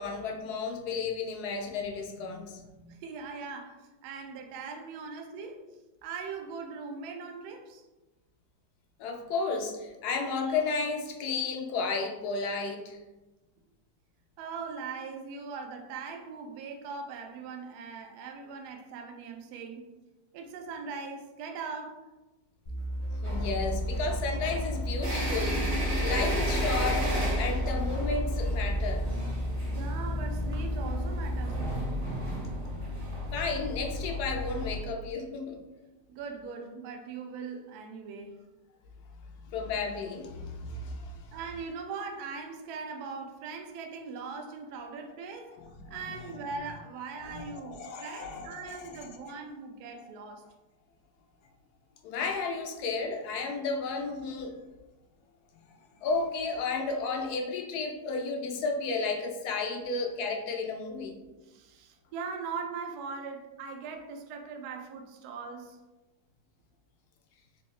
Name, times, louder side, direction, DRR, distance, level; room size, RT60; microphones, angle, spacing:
voice 1, 0.0-2.8 9.0-13.0 23.2-29.0 33.3-35.6 39.5-41.3 45.6-46.0 47.2-49.2 52.0-54.5 56.0-61.2, left 4 dB, 70° left, 3 dB, 1.0 m, -33 dB
voice 2, 2.9-5.6 6.0-7.8 14.4-19.9 20.3-22.0 29.7-31.9 36.1-38.4 41.3-45.5 45.9-50.4 61.4-65.8, right 5 dB, 70° right, 3 dB, 1.0 m, -40 dB
sound 1, 22.6-31.8, equal, 50° left, 0.5 m, -34 dB
subway drilling, 23.2-34.8, equal, 40° right, 0.4 m, -32 dB
3.5 x 2.7 x 3.1 m, 1.1 s
omnidirectional pair, 2.0 m